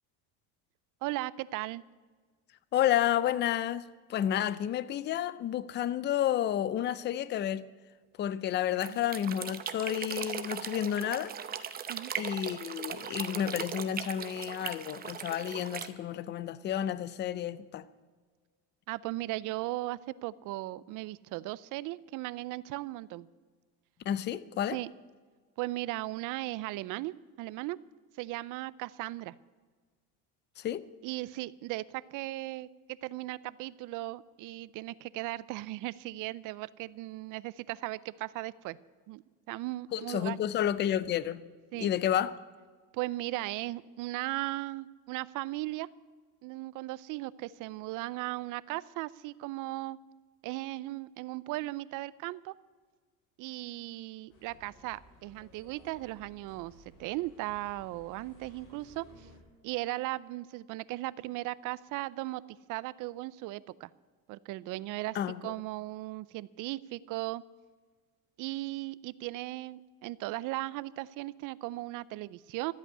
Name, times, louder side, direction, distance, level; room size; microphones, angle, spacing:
voice 1, 1.0-1.8 8.9-9.0 11.9-12.1 18.9-23.3 24.7-24.9 25.6-27.8 28.2-29.3 31.0-38.8 39.1-39.2 39.5-40.4 41.7-41.9 42.9-45.9 46.4-50.0 50.4-52.5 53.4-56.7 57.0-59.3 59.6-62.4 62.7-63.9 64.3-67.4 68.4-72.7, right 18 dB, 60° right, 0.5 m, -37 dB
voice 2, 2.7-7.7 8.2-11.3 12.2-17.9 24.1-24.8 30.6-30.9 39.9-41.4 41.8-42.3 65.1-65.5, left 10 dB, 30° left, 0.5 m, -31 dB
sound 1, 8.7-15.9, right 8 dB, 25° right, 0.7 m, -39 dB
sound 2, 54.3-59.4, left 1 dB, 60° left, 4.3 m, -58 dB
13.5 x 8.2 x 9.7 m
cardioid pair, 150°, 36 cm